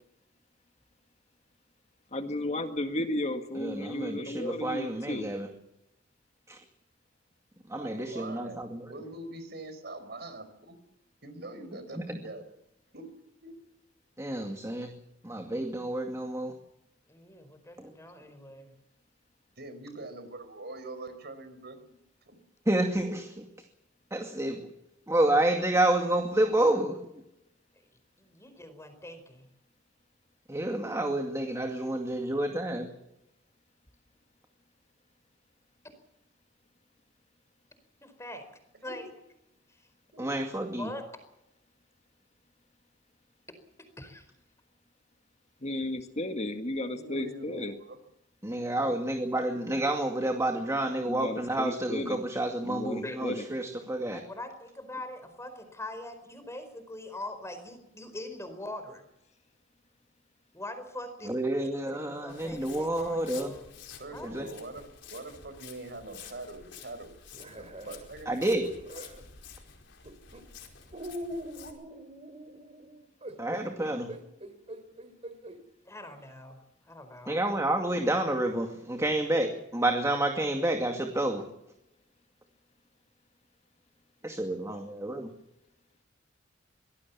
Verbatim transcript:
I just watched the video for yeah, when you in the shit before I even met Gavin. I made this shit when I was talking about it. Who be saying something? You know you got that together. Damn, son. My vape don't work no more. Yeah, put that shit down anyway. Damn, you got no better with all your electronics, bro. I said, bro, I ain't think I was gonna flip over. You just wasn't thinking. Hell no, I wasn't thinking. I just wanted to enjoy time. Fact. Like, man, fuck you. What? You ain't steady. You gotta stay steady. Nigga, I was nigga about to, nigga, I'm over there about to drown. Nigga walked in the house, took a couple shots of bumbo. Oh, stress the fuck out. When I think about it, a fucking kayak, you basically all like you, you in the water. Why the fuck did you well, I'm in the water? Why the, why the fuck you ain't have no paddle? paddle? I did. I had a paddle. I don't know. I don't know. Nigga, I went all the way down the river and came back. And by the time I came back, I tripped over. That shit was long, man.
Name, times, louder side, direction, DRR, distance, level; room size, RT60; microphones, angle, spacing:
voice 1, 2.1-5.3 45.6-47.8 51.1-52.2 52.6-53.5, left 1 dB, 35° left, 6 dB, 1.8 m, -34 dB
voice 2, 3.6-5.5 6.5-6.6 7.7-8.9 11.9-12.2 14.2-14.9 15.2-16.6 17.8-17.9 22.7-23.5 24.1-24.7 25.1-27.0 30.5-32.9 40.2-40.9 48.4-54.2 61.2-63.5 64.2-64.5 68.3-68.7 73.4-74.1 77.3-81.5 84.2-85.3, right 1 dB, 15° right, 4 dB, 2.3 m, -29 dB
voice 3, 7.8-8.6 8.9-10.8 11.2-12.4 12.9-13.1 13.4-13.5 19.6-21.8 22.2-22.4 38.9-39.0 40.1-40.2 46.9-48.0 48.7-48.9 64.0-64.8 65.1-67.1 67.4-68.3, right 2 dB, 60° right, 10 dB, 4.7 m, -43 dB
voice 4, 17.1-18.7 28.2-29.5 38.0-38.5 38.8-39.1 40.5-41.0 44.0-44.3 53.0-53.2 54.1-59.0 60.5-61.3 61.8-63.7 64.1-64.3 75.8-77.4, left 1 dB, 15° left, 9 dB, 4.6 m, -42 dB
Walk footsteps, 62.3-71.7, left 6 dB, 70° left, 4.8 m, -50 dB
sound 1, 67.3-69.2 70.0-70.4 70.9-75.6 76.2-76.3 77.9-78.2, equal, 35° right, 3.4 m, -43 dB
24.0 x 18.5 x 7.2 m, 0.85 s
head